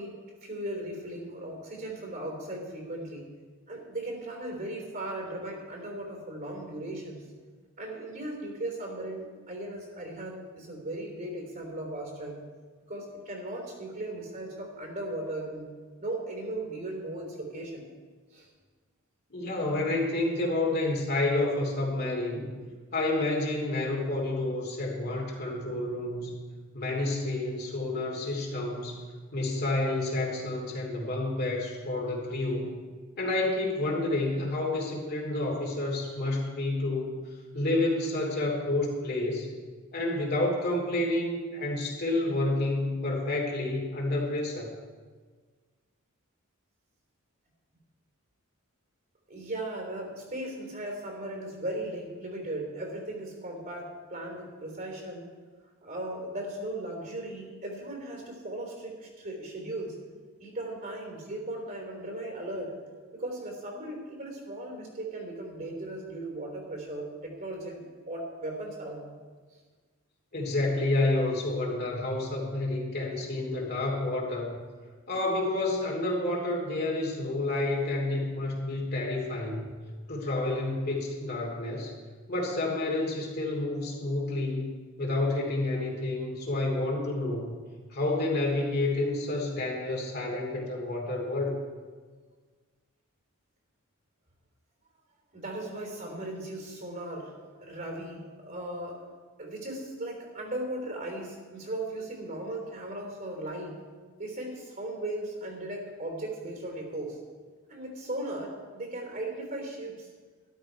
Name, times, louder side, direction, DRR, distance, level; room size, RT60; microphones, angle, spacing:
voice 1, 0.0-3.3 3.7-7.3 7.8-12.4 12.9-15.7 16.0-17.9 18.3-18.5 49.3-55.3 55.8-60.0 60.4-62.7 63.1-69.1 69.5-69.6 95.3-99.0 99.4-103.8 104.2-107.2 107.7-110.1, right 1 dB, 45° right, 1 dB, 3.4 m, -37 dB
voice 2, 19.3-22.5 22.9-26.4 26.7-29.0 29.3-32.7 33.2-37.2 37.5-39.5 39.9-44.7 70.3-74.6 75.1-79.7 80.1-81.9 82.3-84.7 85.0-87.5 87.9-91.6, left 2 dB, 50° left, -1 dB, 2.7 m, -29 dB
13.0 x 12.0 x 4.6 m, 1.5 s
head